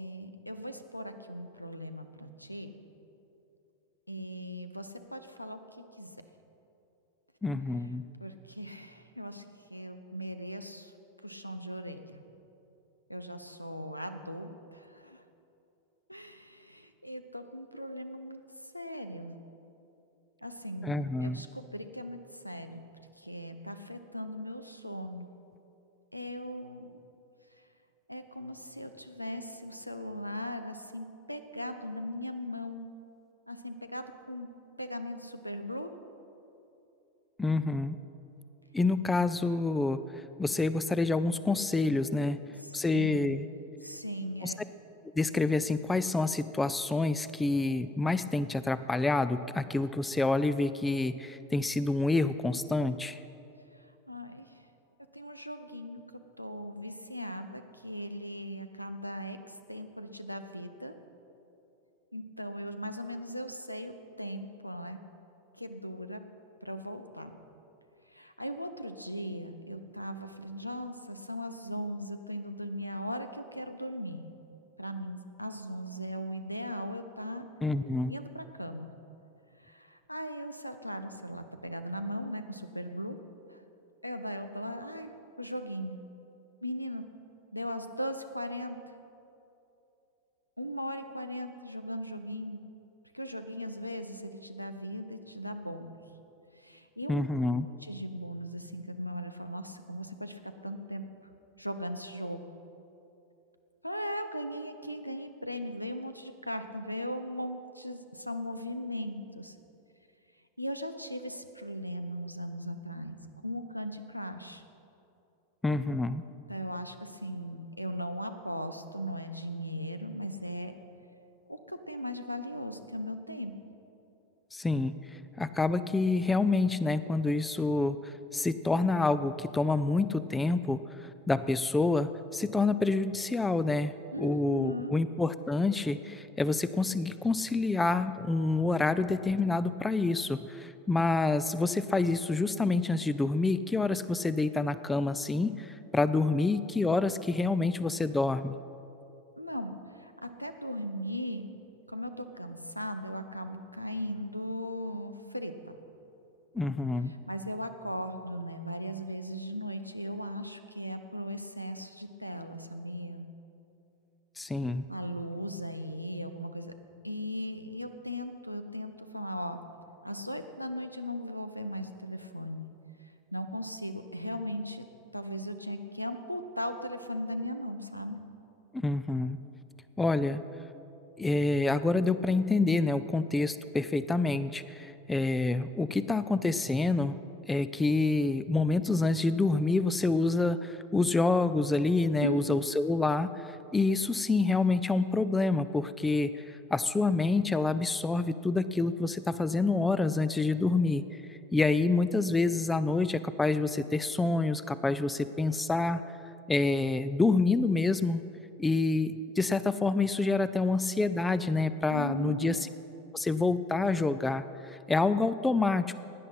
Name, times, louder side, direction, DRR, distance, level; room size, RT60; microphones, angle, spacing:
voice 1, 0.0-2.7 4.1-6.1 8.2-9.4 9.7-10.9 11.2-12.2 13.1-15.2 16.1-18.4 18.7-19.4 20.4-22.8 23.2-25.3 26.1-27.0 28.1-32.9 33.5-34.5 34.8-35.9 42.6-43.5 43.8-44.6 54.1-54.5 55.1-56.0 56.4-60.9 62.1-65.0 65.6-66.2 66.6-67.3 68.1-74.3 74.8-77.5 78.1-78.9 79.6-83.2 83.5-83.6 84.0-85.1 85.4-86.0 86.6-87.1 87.5-88.8 90.6-92.6 93.1-95.9 96.6-97.2 97.8-101.0 101.6-102.4 103.8-109.6 110.6-114.6 116.5-120.8 121.5-123.5 134.1-135.0 149.4-151.5 151.9-155.8 157.1-163.3 164.9-166.7 167.0-169.6 170.0-172.7 173.3-174.9 175.1-178.2 192.2-192.6 211.9-212.7, equal, 90° left, 9 dB, 0.8 m, -38 dB
voice 2, 7.4-8.1 20.8-21.4 37.4-38.0 38.7-40.0 40.4-42.4 42.7-43.4 44.4-44.5 45.2-53.2 77.6-78.1 97.1-97.7 115.6-116.2 124.5-124.9 125.4-148.5 156.5-157.1 164.4-164.9 178.7-179.4 180.0-180.4 181.2-187.2 187.5-201.0 201.5-206.0 206.5-208.2 208.6-212.6 213.1-216.0, left 3 dB, 10° left, 14 dB, 0.4 m, -28 dB
16.5 x 10.0 x 5.7 m, 2.8 s
figure-of-eight pair, 90°, 0 cm